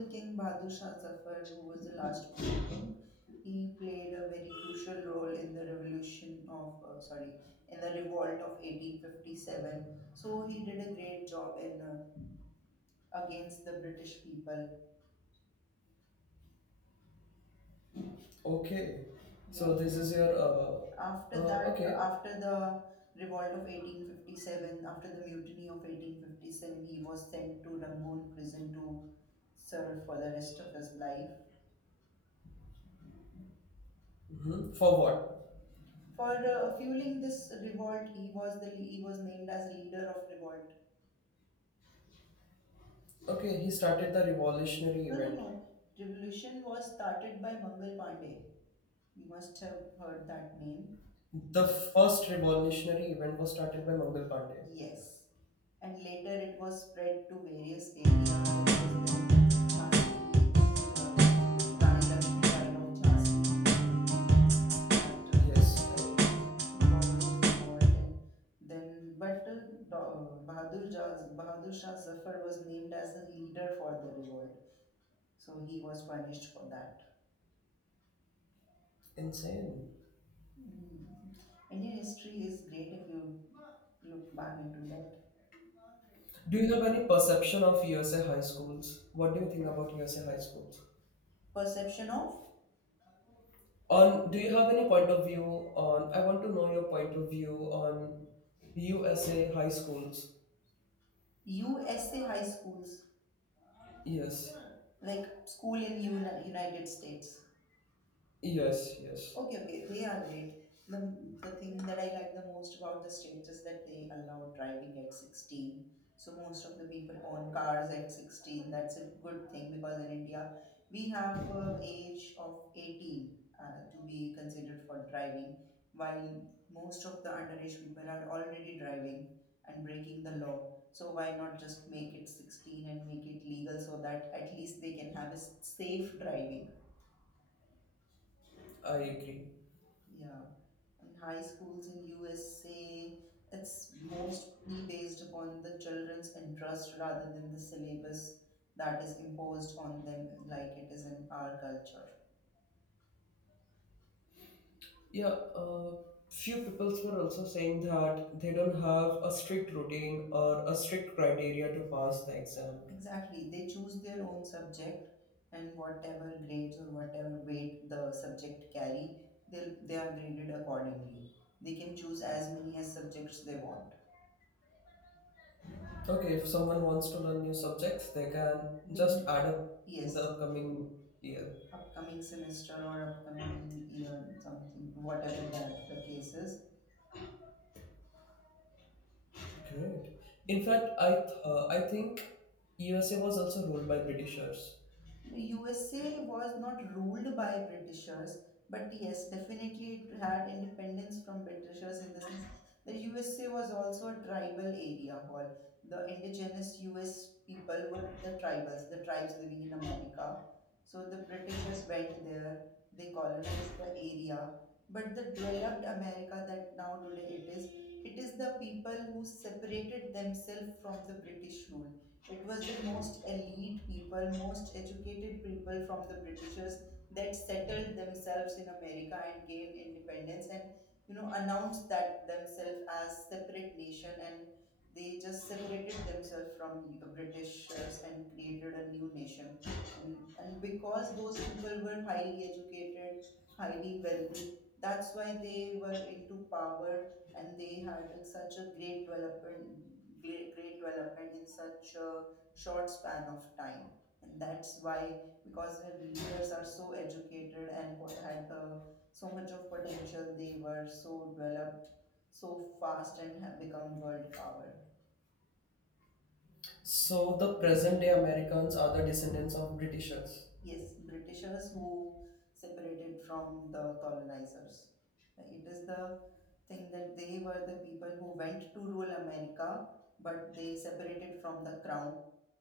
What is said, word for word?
King Bahadur Shah Zafar, who was the last king, he played a very crucial role in the revolution of, uh, sorry, in the revolt of eighteen fifty-seven. So he did a great job in uh, against the British people. Okay. So Yeah. this is your uh, After uh that, okay. after the revolt of eighteen fifty-seven, after the mutiny of eighteen fifty-seven, he was sent to Rangoon prison to serve for the rest of his life Mhm. For what? for uh, fueling this revolt. He was the he was named as leader of revolt. Okay, he started the revolutionary No, no, event. no. Revolution was started by Mangal Pandey. You must have heard that name. The first revolutionary event was started by Mangal Pandey. Yes. And later it was spread to various areas. It was then Jhansi, uh, Rani Lakshmi Bai of Jhansi that uh, Yes. involved in revolt. And then, but uh, Do- Bahadur, Shah, Bahadur Shah Zafar was named as the leader for the revolt. So he was punished for that. Insane. Mhm. Indian history is great if you look back into that. Do you have any perception of U S A high schools? What do you think about U S A high schools? Perception of? On do you have any point of view on? I want to know your point of view on U S A high schools. U S A high schools, Yes. like school in Uni- United States. Yes. Yes. Okay, okay, they are great. The, the thing that I like the most about the states is that they allow driving at sixteen. So most of the people own cars at sixteen. That's a good thing because in India we have a age of eighteen uh, to be considered for driving, while most of the underage people are already driving and breaking the law. So why not just make it sixteen and make it legal so that at least they can have a s- safe driving? I agree. Yeah. And high schools in U S A, it's mostly based upon the children's interest rather than the syllabus that is imposed on them like it is in our culture. Yeah, uh, few people were also saying that they don't have a strict routine or a strict criteria to pass the exam. Exactly. They choose their own subject and whatever grades or whatever weight the subject carry, they they are graded accordingly. They can choose as many as subjects they want. Okay, if someone wants to learn new subjects, they can They just can, add up in the yes, upcoming year. upcoming semester or upcoming year, something, whatever that the case is. Great. In fact, I th- uh, I think U S A was also ruled by Britishers. U S A was not ruled by Britishers, but yes, definitely it had independence from Britishers in the sense that U S A was also a tribal area. All the indigenous U S people were the tribals, the tribes living in America. So the Britishers went there, they colonized the area, but the developed America that now today it is, it is the people who separated themselves from the British rule. It was the most elite people, most educated people from the Britishers that settled themselves in America and gained independence and you know announced that themselves as separate nation, and they just separated themselves from U- Britishers and created a new nation. And and because those people were highly educated, highly wealthy, that's why they were into power, and they had like, such a great development great, great development in such a short span of time. And that's why, because their leaders are so educated and po- had uh, so much of potential, they were so developed so fast and have become world power. So the present day Americans are the descendants of Britishers. Yes, Britishers who separated from the colonizers. It is the thing that they were the people who went to rule America, but they separated from the crown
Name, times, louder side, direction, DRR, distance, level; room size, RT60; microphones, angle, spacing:
voice 1, 0.0-2.9 3.4-12.0 13.1-14.7 19.5-19.7 21.0-22.8 23.1-29.0 29.6-31.3 35.6-40.6 45.1-45.5 46.0-48.4 49.1-50.9 54.6-55.2 55.8-59.3 59.6-60.5 60.8-63.5 64.9-65.5 66.7-68.1 68.6-74.5 75.5-76.9 80.6-85.1 85.5-86.2 91.5-92.3 93.0-93.4 101.4-103.0 103.6-104.2 104.4-107.4 109.3-115.8 116.2-125.5 125.9-129.2 129.6-130.6 130.9-136.7 140.1-140.5 141.0-143.1 143.5-148.3 148.8-152.0 162.9-165.0 165.5-169.1 169.5-173.8 178.8-179.2 179.9-180.3 181.5-186.6 188.2-188.4 189.3-189.5 190.4-190.6 195.2-198.3 198.7-205.5 205.8-210.4 210.9-212.6 212.9-214.5 214.9-221.9 222.3-230.7 231.1-234.4 234.9-239.5 239.9-243.1 243.6-244.5 244.8-247.0 247.3-252.2 252.6-253.9 254.2-255.2 255.5-258.8 259.1-261.7 262.3-264.8 266.4-266.5 270.6-272.1 272.6-274.9 275.4-276.1 276.7-279.8 280.2-282.1, left 1 dB, 15° left, -3 dB, 1.1 m, -42 dB
voice 2, 2.4-2.8 3.3-3.4 12.2-12.3 17.9-18.2 18.4-20.9 21.3-22.0 33.0-33.4 34.3-35.2 43.2-45.3 51.3-54.6 61.6-61.8 65.4-66.3 79.2-79.9 86.5-90.7 93.9-98.1 98.6-100.3 103.9-104.5 108.4-109.3 121.3-121.7 138.6-139.5 144.1-144.2 154.4-154.5 155.1-156.0 156.3-162.9 175.0-175.1 175.6-179.6 180.0-180.8 181.2-181.5 183.4-183.5 187.1-187.5 187.7-187.8 188.1-188.3 189.3-192.2 192.8-194.7 202.2-202.5 207.5-207.6 209.8-209.9 211.5-211.7 213.4-213.6 215.4-215.5 222.6-222.8 235.9-236.1 237.7-237.9 239.6-240.0 241.4-241.5 256.1-256.4 258.1-258.2 259.9-260.0 266.6-270.4, left 3 dB, 45° left, -1 dB, 0.5 m, -33 dB
sound 1, 58.0-68.0, right 2 dB, 60° right, 0.7 m, -27 dB
3.6 x 2.7 x 4.0 m, 0.75 s
head